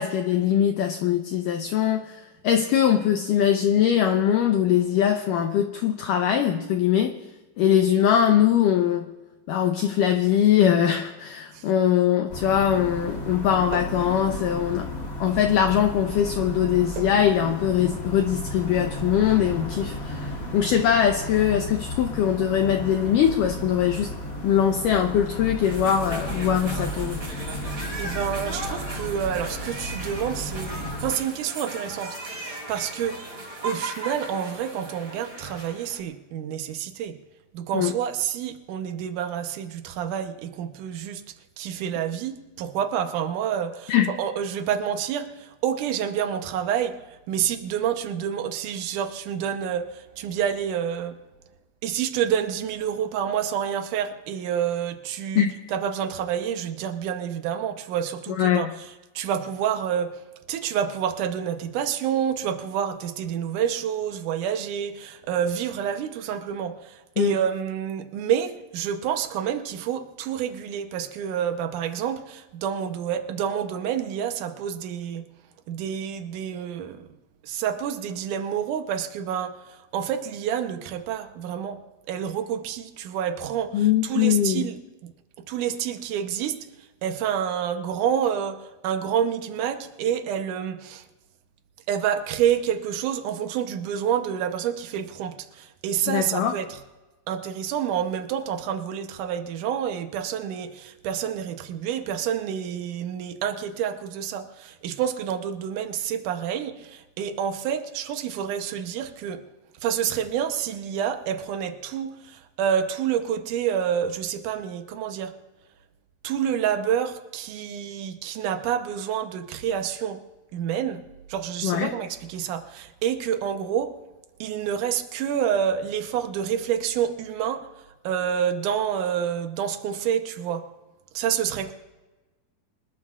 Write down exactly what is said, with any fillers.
Est-ce qu'il y a des limites à son utilisation? Est-ce qu'on peut s'imaginer un monde où les I A font un peu tout le travail, entre guillemets, et les humains, nous, on, bah, on kiffe la vie, euh, on, tu vois, on, on part en vacances, on a... en fait, l'argent qu'on fait sur le dos des I A, il est un peu redistribué à tout le monde et on kiffe. Donc je sais pas, est-ce que, est-ce que tu trouves qu'on devrait mettre des limites ou est-ce qu'on devrait juste lancer un peu le truc et voir, euh, voir où ça tombe? Eh ben, je trouve que alors, ce que tu demandes, c'est enfin, c'est une question intéressante. Parce que au final, en vrai, quand on regarde, travailler, c'est une nécessité. Donc en mmh. soi, si on est débarrassé du travail et qu'on peut juste kiffer la vie, pourquoi pas? Enfin moi, euh, enfin, je vais pas te mentir, ok, j'aime bien mon travail, mais si demain tu me demandes, si genre tu me donnes, euh, tu me dis allez, euh, et si je te donne dix mille euros par mois sans rien faire et euh, tu t'as pas besoin de travailler, je vais te dire bien évidemment, tu vois, surtout ouais. que ben, tu vas pouvoir, euh, tu sais, tu vas pouvoir t'adonner à tes passions, tu vas pouvoir tester des nouvelles choses, voyager, euh, vivre la vie tout simplement. Et, euh, mais je pense quand même qu'il faut tout réguler parce que, euh, bah, par exemple, dans mon, do- dans mon domaine, l'I A, ça pose des, des, des, euh, ça pose des dilemmes moraux parce que, ben, en fait, l'I A ne crée pas vraiment, elle recopie, tu vois, elle prend mmh. tous les styles, tous les styles qui existent, elle fait un grand, euh, un grand micmac et elle, euh, elle va créer quelque chose en fonction du besoin de la personne qui fait le prompt. Et ça, D'accord. ça peut être intéressant, mais en même temps, tu es en train de voler le travail des gens et personne n'est, personne n'est rétribué, et personne n'est, n'est inquiété à cause de ça. Et je pense que dans d'autres domaines, c'est pareil. Et en fait, je pense qu'il faudrait se dire que, enfin, ce serait bien si l'I A, elle prenait tout, euh, tout le côté, euh, je sais pas, mais comment dire, tout le labeur qui, qui n'a pas besoin de création humaine, genre, je, je sais ouais. pas comment expliquer ça, et que, en gros, il ne reste que euh, l'effort de réflexion humain euh, dans, euh, dans ce qu'on fait, tu vois. Ça, ce serait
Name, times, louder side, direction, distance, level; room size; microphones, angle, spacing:
voice 1, 0.0-7.2 7.6-9.1 9.5-14.9 15.2-24.1 24.4-27.2 37.7-37.9 43.9-44.1 55.4-55.5 58.4-58.7 67.2-67.4 83.7-84.7 96.1-96.6 121.6-121.9, left 9 dB, 80° left, 1.9 m, -22 dB
sound 1, 12.3-31.1, equal, 40° left, 1.2 m, -34 dB
sound 2, 13.7-15.9 16.2-18.2 18.4-18.5, right 5 dB, 60° right, 3.6 m, -40 dB
sound 3, 25.6-36.0, right 2 dB, 35° right, 4.9 m, -37 dB
voice 2, 27.7-33.2 33.6-37.2 37.5-51.2 51.8-58.7 59.2-60.2 60.5-75.3 75.7-77.1 77.4-85.1 85.5-86.7 87.0-91.1 91.9-96.8 97.3-109.5 109.8-115.4 116.2-120.2 120.5-121.0 121.3-124.0 124.4-127.7 128.0-130.7 131.1-131.7, right 9 dB, 75° right, 1.9 m, -28 dB
25.5 x 20.0 x 2.4 m
omnidirectional pair, 4.7 m